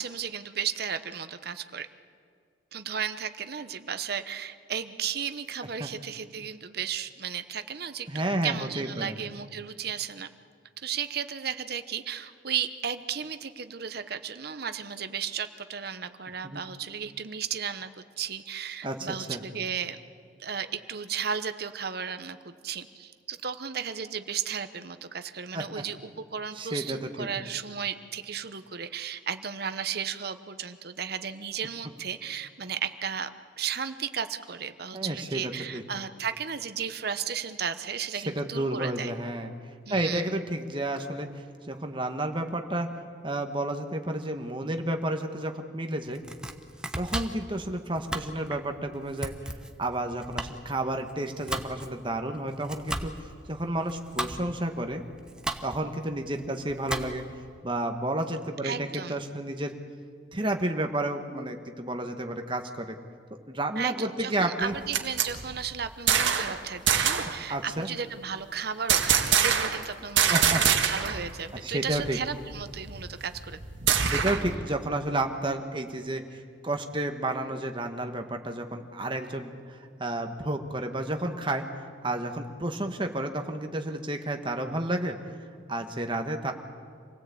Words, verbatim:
মাঝে কিন্তু বেশ থেরাপির মতো কাজ করে। ধরেন থাকে না যে বাসায় একঘেয়েমি খাবার খেতে, খেতে কিন্তু বেশ মানে থাকে না যে একটু হ্যাঁ, হ্যাঁ, কেমন যেন হতেই পারে। লাগে, মুখে রুচি আসে না। তো সেই ক্ষেত্রে দেখা যায় কি ওই একঘেয়েমি থেকে দূরে থাকার জন্য মাঝে, মাঝে বেশ চটপটা রান্না করা বা হচ্ছে হলো গিয়ে একটু মিষ্টি রান্না করছি আচ্ছা, বা আচ্ছা। হচ্ছে হলো গিয়ে আ একটু ঝাল জাতীয় খাবার রান্না করছি। তো তখন দেখা যায় যে বেশ থেরাপির মতো কাজ করে। মানে ওই যে উপকরণ সেটা প্রস্তুত তো করার ঠিকই। সময় থেকে শুরু করে একদম রান্না শেষ হওয়া পর্যন্ত দেখা যায় নিজের মধ্যে মানে একটা শান্তি কাজ করে বা হচ্ছে হ্যাঁ, হলো গিয়ে সেটা তো ঠিক। আ থাকে না যে, যে ফ্রাস্ট্রেশন টা আছে সেটা সেটা কিন্তু দূর দূর করে করে দেয়। দেয়, হ্যাঁ। না এটা হুম, কিন্তু ঠিক যে আসলে যখন রান্নার ব্যাপারটা আ বলা যেতে পারে যে মনের ব্যাপারের সাথে যখন মিলে যায়, তখন কিন্তু আসলে ফ্রাস্ট্রেশন এর ব্যাপারটা কমে যায়। আবার যখন আসলে খাবারের টেস্টটা যখন আসলে দারুণ হয়, তখন কিন্তু যখন মানুষ প্রশংসা করে, তখন কিন্তু নিজের কাছেই ভালো লাগে। বা বলা যেতে পারে এটা কিন্তু একদম, আসলে নিজের থেরাপির ব্যাপারেও মানে কিন্তু বলা যেতে পারে কাজ করে। তো রান্না একদম। করতে গিয়ে যখন আপনি আবার দেখবেন যখন আসলে আপনার মন খারাপ থাকবে, হ্যাঁ? আচ্ছা। আপনি যদি একটা ভালো খাবারও খান, দেখবেন কিন্তু আপনার মনটা তখন খুব ভালো হয়ে যাবে। তো এটা সেটাও আসলে ঠিক। থেরাপির মতোই মূলত কাজ করে। এটাও ঠিক যখন আসলে আপনার এই যে, যে কষ্টে বানানো যে রান্নার ব্যাপারটা যখন আরেকজন আ ভোগ করে বা যখন খায়, আর যখন প্রশংসা করে তখন কিন্তু আসলে যে খায় তারও ভাল লাগে। আর যে রাঁধে তা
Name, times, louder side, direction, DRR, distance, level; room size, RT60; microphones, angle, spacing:
voice 1, 0.0-1.9 2.7-10.3 10.8-17.9 18.2-20.0 20.4-33.3 33.6-39.1 39.9-40.4 58.6-59.2 63.8-73.6 74.1-74.4, right 7 dB, 55° right, 10 dB, 1.0 m, -34 dB
voice 2, 8.1-9.2 16.4-16.6 18.8-19.4 25.5-25.8 26.5-27.3 34.9-35.8 38.3-39.5 39.9-42.9 43.2-46.2 46.9-49.3 49.8-53.1 53.5-55.0 55.6-57.2 57.6-59.7 60.3-63.0 63.5-64.7 67.5-67.9 70.3-70.6 71.6-72.2 73.9-81.6 82.0-85.2 85.7-86.5, right 1 dB, 25° right, 5 dB, 1.6 m, -31 dB
Domestic sounds home sounds, 46.1-57.4, right 1 dB, 5° right, 1.0 m, -37 dB
sound 1, 64.6-66.6 66.9-67.4 68.9-69.9 70.2-71.2 71.5-71.6 71.9-74.5, right 8 dB, 75° right, 1.8 m, -25 dB
26.5 x 17.5 x 8.6 m, 2.2 s
head